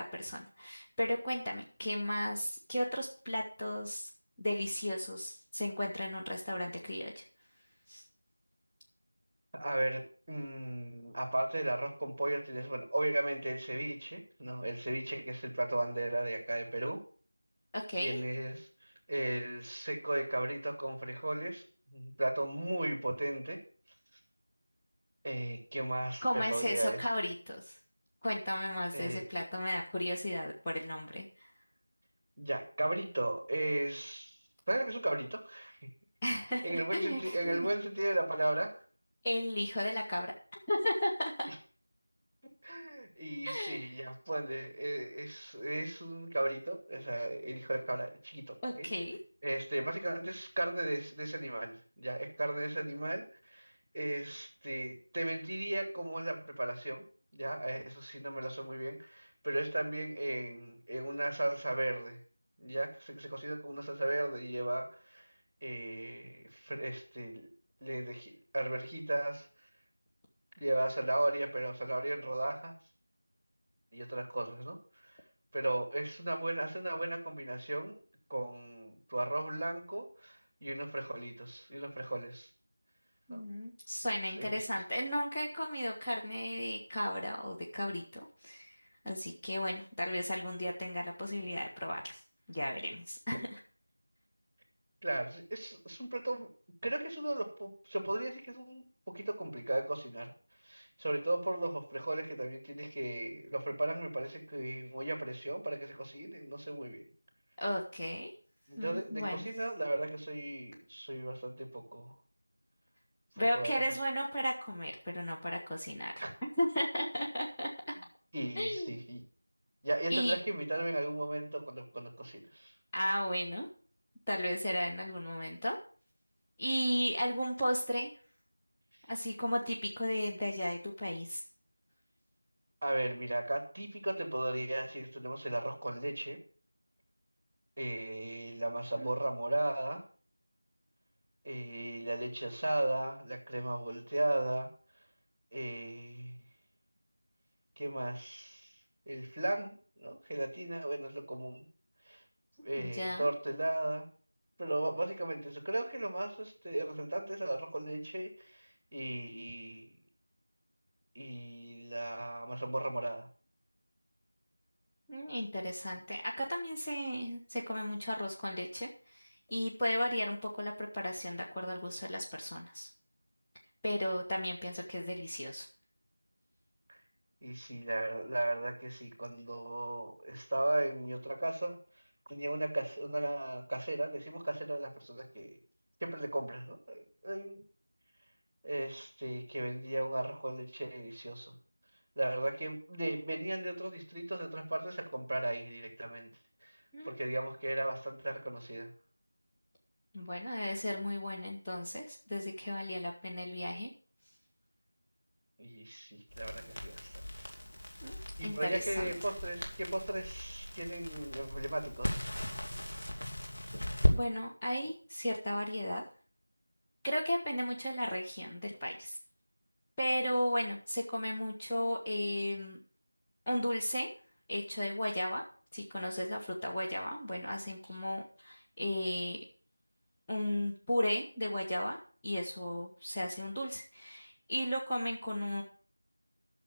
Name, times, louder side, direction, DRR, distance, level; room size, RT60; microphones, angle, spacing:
voice 1, 0.0-4.1 4.4-7.2 7.9-8.0 17.7-18.2 26.2-27.8 28.2-31.5 36.2-37.7 39.2-40.3 40.7-41.5 43.4-43.9 48.6-49.2 83.3-88.8 89.0-92.2 92.5-93.6 107.6-108.3 108.8-109.5 113.4-116.1 116.4-118.0 118.6-119.0 120.1-120.4 122.9-123.7 124.3-125.8 126.6-128.1 129.1-131.4 139.0-139.1 152.8-153.3 165.1-172.9 173.8-175.7 196.9-197.2 200.1-203.9 208.0-209.1 214.1-216.0 217.0-219.2 220.0-222.8 223.5-224.1 224.5-225.4 225.7-229.4 230.3-232.0 232.2-235.6, equal, 10° left, -9 dB, 1.5 m, -35 dB
voice 2, 9.5-10.0 10.3-17.0 18.0-18.6 19.1-23.6 25.2-27.0 28.9-29.2 32.4-34.3 34.7-35.8 36.6-38.7 42.4-48.9 49.4-57.0 57.3-62.2 62.6-65.2 65.6-67.5 67.8-69.5 70.6-72.7 73.9-74.8 75.0-75.1 75.5-77.9 78.3-82.5 83.3-83.4 84.4-84.6 95.0-96.5 96.8-98.8 99.1-100.3 100.6-107.1 108.7-112.1 113.4-113.8 116.2-116.3 118.3-119.2 119.8-122.7 132.8-136.4 137.8-140.0 141.4-144.7 145.5-146.4 147.8-148.7 149.1-151.7 152.1-152.2 152.6-154.1 154.6-159.9 161.1-163.3 176.9-177.0 177.4-181.8 182.3-185.5 186.0-187.6 188.6-191.5 192.2-196.3 196.6-196.7 197.0-198.9 205.6-207.4 208.4-212.3, right 1 dB, 25° right, 4 dB, 2.9 m, -36 dB
Crackle, 206.3-214.2, left 1 dB, 70° left, 2.9 m, -36 dB
12.5 x 7.0 x 6.7 m, 0.41 s
figure-of-eight pair, 170°, 0 cm